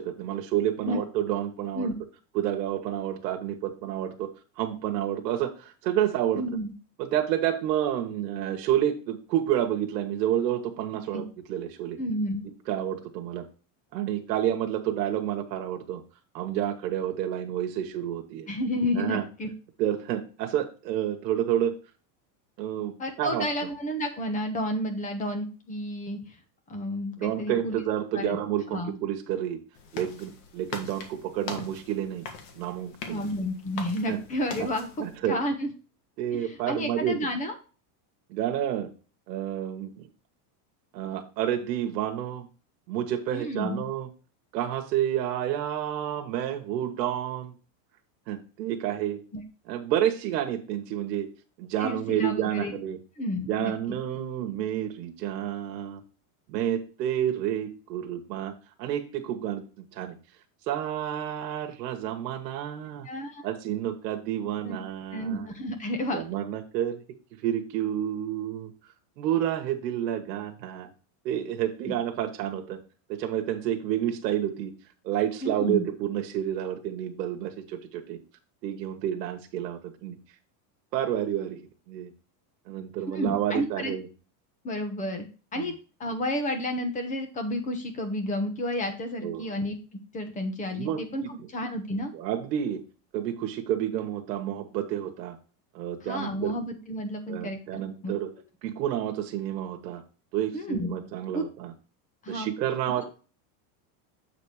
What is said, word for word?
शकत नाही. मला शोले पण हं. आवडतो, डॉन पण हं. आवडतो, खुदा गवा पण आवडतो, अग्निपथ पण आवडतो, हम पण आवडतो, असं सगळंच हं, आवडतं. हं. पण त्यातल्या त्यात मग अ, शोले खूप वेळा बघितलाय मी. जवळ-जवळ तो पन्नास वेळा ओके. बघितलेला आहे शोले. हं, हं. इतका आवडतो तो मला. आणि कालियामधला तो डायलॉग मला फार आवडतो. हम जहाँ खडे होते लाईन वही से शुरू होती है. हां, नक्कीच. तर असं अ, थोडं-थोडं अ, अ, छान तो डायलॉग वाटतं. म्हणून दाखवा ना डॉनमधला डॉन की अ, डॉन काहीतरी का पोलीस इंतजार तो ग्यारह मुल्कों की हां. पुलिस कर रही है. लेकिन लेकिन डॉन को पकडना मुश्किल ही नहीं, नामुमकिन हां, है. मुमकिन आहे. नक्की. अरे वाह! खूप असं छान. ते फार आणि मजा एखादं येते. गाणं? गाणं अ, अ, अरे दीवानो मुझे पहचानो, हं. कहाँ से आया मैं हूँ डॉन. हं, ते एक आहे. अ, बरीचशी गाणी आहेत त्यांची म्हणजे जानू मेरी सिलसिला जान वगैरे. आहे. हं, नक्कीच. जानू मेरी जान मैं तेरे कुर्बान आणि एक ते खूप गाणं छान आहे. सारा जमाना हसीनो का दीवाना, अरे बापरे! जमाना करे फिर क्यूँ बुरा है दिल लगाना. ते ते गाणं फार छान होतं. त्याच्यामध्ये त्यांचं एक वेगळी स्टाईल होती. लाईट्स लावले हं. होते पूर्ण शरीरावर त्यांनी बल्ब असे छोटे-छोटे. ते घेऊन ते डान्स केला होता त्यांनी. फार भारी-भारी म्हणजे नंतर मग हं. आणि लावारिस परत आहे. बरोबर. आणि हं. अ, वय वाढल्यानंतर जे कभी खुशी कभी गम किंवा याच्यासारखी हो. अनेक पिक्चर त्यांची आली, मग ते पण खूप किती छान होती ना? अगदी कभी खुशी कभी गम होता, मोहब्बतें होता. अ, हां, त्यानंतर मोहब्बतें मधलं पण अ, कॅरेक्टर खूप मस्त. त्यानंतर पिकू नावाचा सिनेमा होता. तो एक हं. सिनेमा चांगला खूप होता. तर हां, शिखर खूप नावा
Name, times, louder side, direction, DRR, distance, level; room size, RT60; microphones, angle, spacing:
voice 1, 0.0-1.9 2.3-4.3 4.6-6.4 7.0-12.0 12.7-13.5 13.9-16.0 16.3-18.5 18.9-19.2 19.8-21.7 22.6-23.5 27.2-29.6 29.9-32.3 32.5-33.2 34.1-34.2 35.0-35.4 36.2-37.2 38.3-38.9 39.3-40.1 40.9-42.5 42.9-44.1 44.5-47.5 48.3-49.2 49.7-51.3 51.6-53.0 53.5-56.0 56.5-58.5 58.8-60.1 60.7-63.1 63.4-65.5 66.1-67.0 67.4-68.7 69.2-70.9 71.2-72.8 73.1-74.7 75.0-78.2 78.6-80.2 80.9-81.6 81.9-82.1 82.7-84.1 85.5-85.7 89.2-89.5 90.7-91.3 92.1-92.8 93.1-95.4 95.7-96.5 97.3-98.3 98.6-100.0 100.3-101.7 102.3-103.1, right 11 dB, 85° right, 4 dB, 1.4 m, -29 dB
voice 2, 6.4-6.7 11.1-11.2 12.0-12.5 18.5-19.5 23.0-26.4 26.7-27.8 28.1-28.4 28.7-29.0 33.1-35.7 36.3-37.5 43.3-43.9 49.3-49.4 51.8-52.7 53.2-54.0 63.0-63.5 64.6-64.8 65.1-66.2 75.4-75.9 83.1-83.9 84.6-85.3 85.5-85.7 86.0-89.8 90.1-92.1 96.0-98.1 100.5-101.0 101.3-101.4 102.2-102.5, left 1 dB, 15° left, 6 dB, 1.1 m, -31 dB
sound 1, 29.7-35.2, left 5 dB, 75° left, 2.0 m, -42 dB
7.8 x 4.3 x 4.8 m, 0.36 s
supercardioid pair, 160°, 49 cm